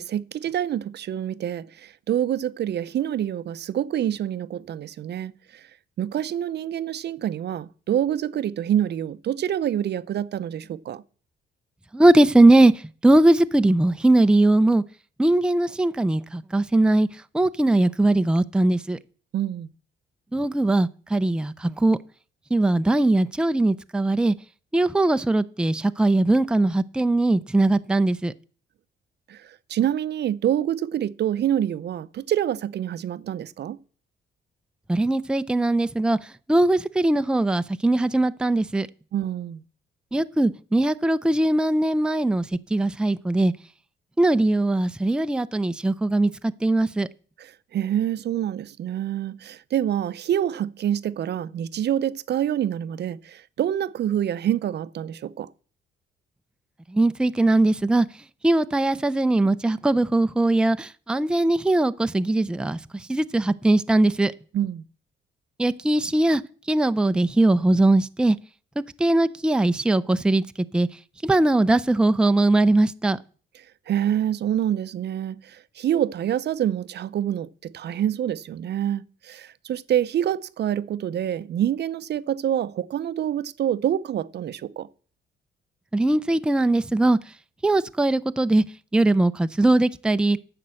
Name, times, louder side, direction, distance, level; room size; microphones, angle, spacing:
voice 1, 0.0-5.6 6.0-11.0 19.3-19.7 29.3-33.8 39.1-39.6 47.4-55.5 64.5-64.8 73.9-84.9, right 10 dB, 60° right, 0.6 m, -26 dB
voice 2, 11.9-12.7 13.0-14.8 15.2-17.1 17.3-19.0 20.3-22.0 22.5-24.3 24.7-28.3 34.9-36.2 36.5-38.9 40.1-43.5 44.2-47.1 56.9-58.1 58.4-64.3 65.6-66.4 66.7-68.4 69.0-70.4 70.7-70.9 71.2-73.2 85.9-87.2 87.6-88.6 88.9-90.4, right 2 dB, 5° right, 0.5 m, -20 dB
10.5 x 6.8 x 7.6 m
cardioid pair, 90°, 20 cm